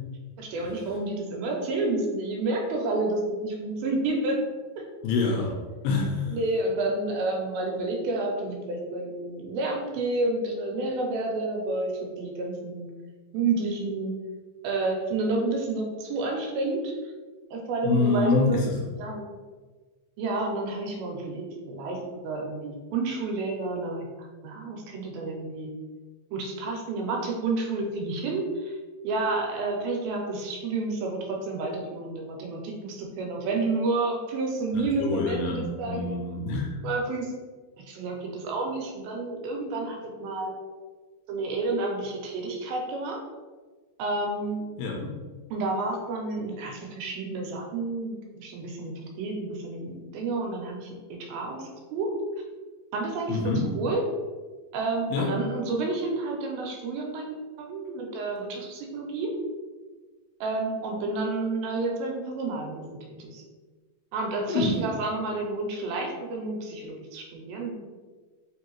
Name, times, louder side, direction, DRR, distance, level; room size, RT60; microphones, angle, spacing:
voice 1, 0.4-4.4 4.8-4.9 6.3-12.9 13.3-14.1 14.6-17.0 17.5-18.6 19.0-19.3 20.2-25.7 26.3-28.8 29.0-36.1 36.8-37.3 37.8-40.6 41.3-43.2 44.0-44.7 45.5-52.1 52.9-54.0 54.7-59.3 60.4-63.4 64.1-67.9, right 2 dB, 90° right, 1 dB, 2.5 m, -30 dB
voice 2, 5.0-5.6 5.8-6.4 17.8-18.8 35.0-36.8 44.8-45.1 53.3-53.7 55.1-55.3 64.5-64.7, left 3 dB, 80° left, 0 dB, 2.1 m, -26 dB
5.7 x 2.6 x 3.0 m, 1.3 s
omnidirectional pair, 4.3 m